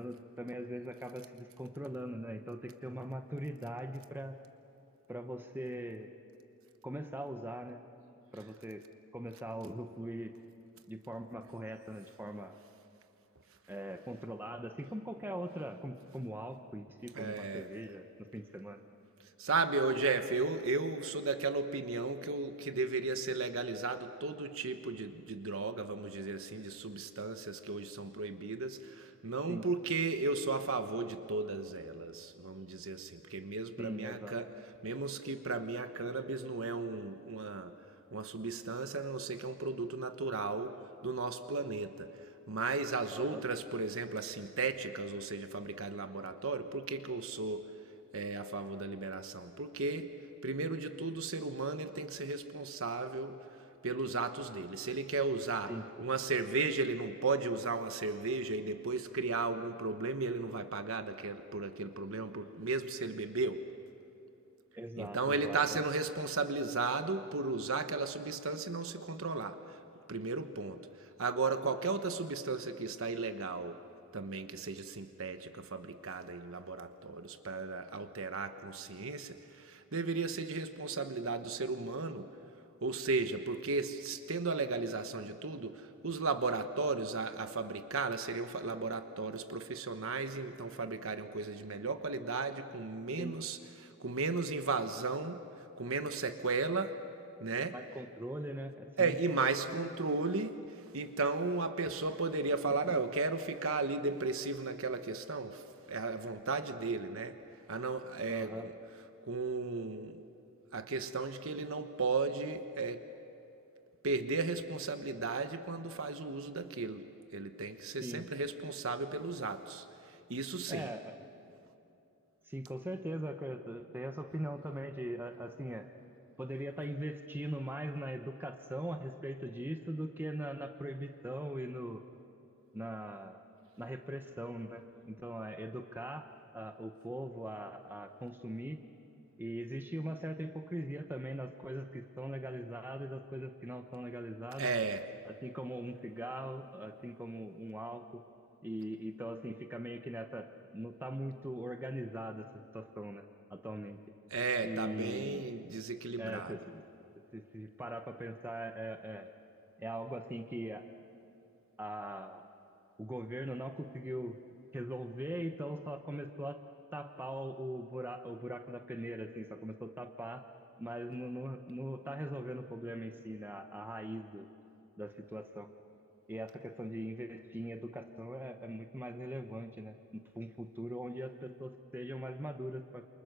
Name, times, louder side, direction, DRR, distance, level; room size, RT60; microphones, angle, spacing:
voice 1, 0.0-4.3 5.1-6.1 6.8-7.8 8.3-8.8 9.1-10.3 10.9-12.6 13.7-18.1 18.3-18.8 29.5-29.7 33.8-34.4 43.1-43.4 55.7-55.9 64.8-65.8 93.2-93.3 97.7-99.1 102.9-103.0 108.3-108.7 118.0-118.2 120.7-121.2 122.5-125.9 126.4-132.0 132.7-133.4 133.8-136.3 136.5-138.8 139.4-144.7 145.2-148.2 148.6-150.5 150.7-152.5 152.7-153.2 153.5-154.0 154.6-155.4 156.2-156.8 157.3-159.3 159.8-160.8 161.8-162.4 163.0-164.4 164.7-166.6 166.9-170.4 170.8-174.5 175.0-175.7 176.3-183.0, right 1 dB, 10° right, 6 dB, 1.0 m, -41 dB
voice 2, 17.1-17.7 19.4-34.5 34.8-37.7 38.1-40.7 41.0-42.1 42.5-47.7 48.1-50.1 50.4-53.4 53.8-55.7 56.0-63.6 65.0-69.8 70.1-70.8 71.2-73.8 74.1-82.3 82.8-95.4 95.8-96.9 97.4-97.7 99.0-100.6 100.9-105.6 105.9-107.4 107.7-108.7 109.2-110.2 110.7-113.1 114.0-117.0 117.3-120.9 144.6-145.1 154.3-156.6, right 3 dB, 65° right, 8 dB, 1.1 m, -35 dB
28.0 x 28.0 x 6.7 m, 2.8 s
head